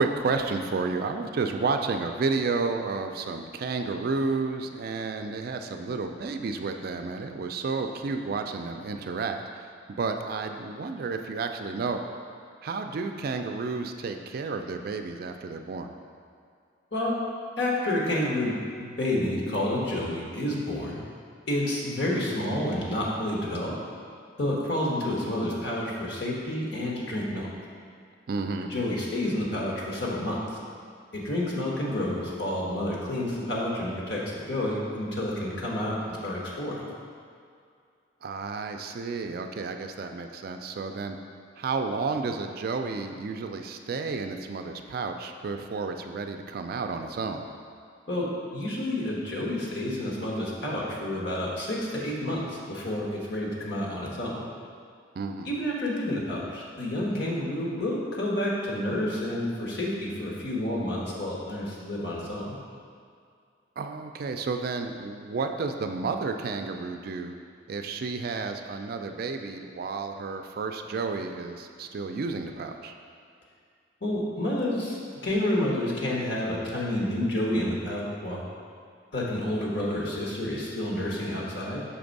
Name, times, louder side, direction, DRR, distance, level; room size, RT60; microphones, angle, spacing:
voice 1, 0.0-12.0 12.6-15.9 28.3-28.7 38.2-41.2 41.6-47.5 55.2-55.5 63.8-67.3 67.7-72.9, right 4 dB, 55° right, 5 dB, 0.4 m, -31 dB
voice 2, 17.6-18.5 18.8-21.0 21.5-23.7 24.4-27.5 28.6-30.4 31.1-35.9 36.2-36.9 48.1-54.4 55.4-62.6 74.0-78.4 79.1-81.8, left 1 dB, 65° left, -4 dB, 1.2 m, -29 dB
5.9 x 3.5 x 5.2 m, 2.3 s
head